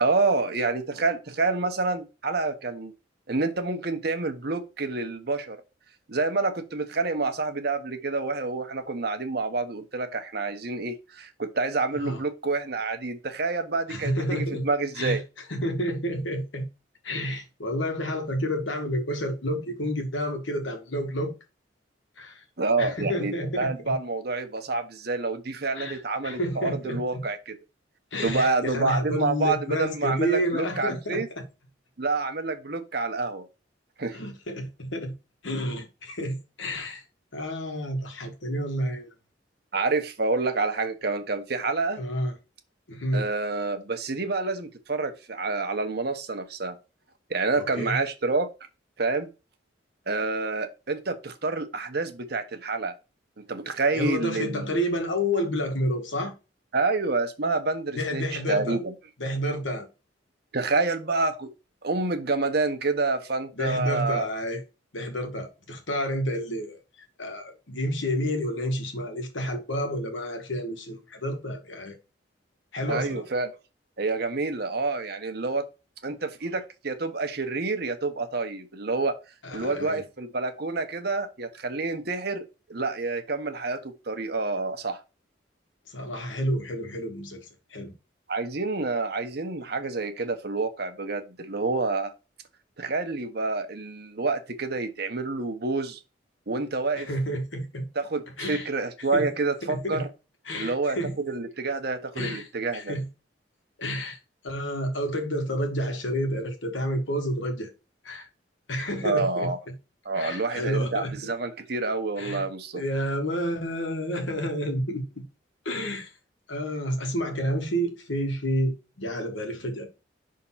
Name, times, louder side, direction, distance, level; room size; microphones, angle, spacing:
voice 1, 0.0-2.9 3.3-5.6 6.1-15.2 22.6-27.6 28.2-31.3 32.0-33.5 34.0-34.2 39.7-42.0 43.1-46.8 47.3-48.5 49.0-49.3 50.1-52.9 53.4-54.8 56.7-58.9 60.5-61.5 61.8-64.3 72.9-73.5 74.0-75.7 76.0-79.2 79.5-82.4 82.7-85.0 88.3-92.1 92.8-96.0 96.5-97.1 97.9-100.1 100.5-103.0 109.0-109.6 110.0-112.8, right 3 dB, 55° right, 1.0 m, -28 dB
voice 2, 13.9-14.7 15.0-15.2 15.5-16.7 17.0-21.3 22.2-22.4 22.8-24.0 25.8-27.2 28.1-31.2 34.1-35.1 35.4-37.0 37.3-39.1 42.0-42.3 42.9-43.3 47.5-48.0 53.9-56.3 58.0-58.8 59.2-59.9 63.5-64.6 64.9-66.8 67.2-72.0 72.7-73.3 79.4-80.0 85.9-87.9 97.0-97.9 98.4-98.7 99.0-99.3 99.6-100.1 100.5-101.2 102.2-103.1 103.8-104.2 104.4-107.7 108.0-108.3 108.7-109.5 110.2-111.2 112.2-112.5 112.7-115.2 115.7-116.1 116.5-119.9, equal, 85° left, 1.6 m, -30 dB
5.8 x 3.7 x 5.5 m
head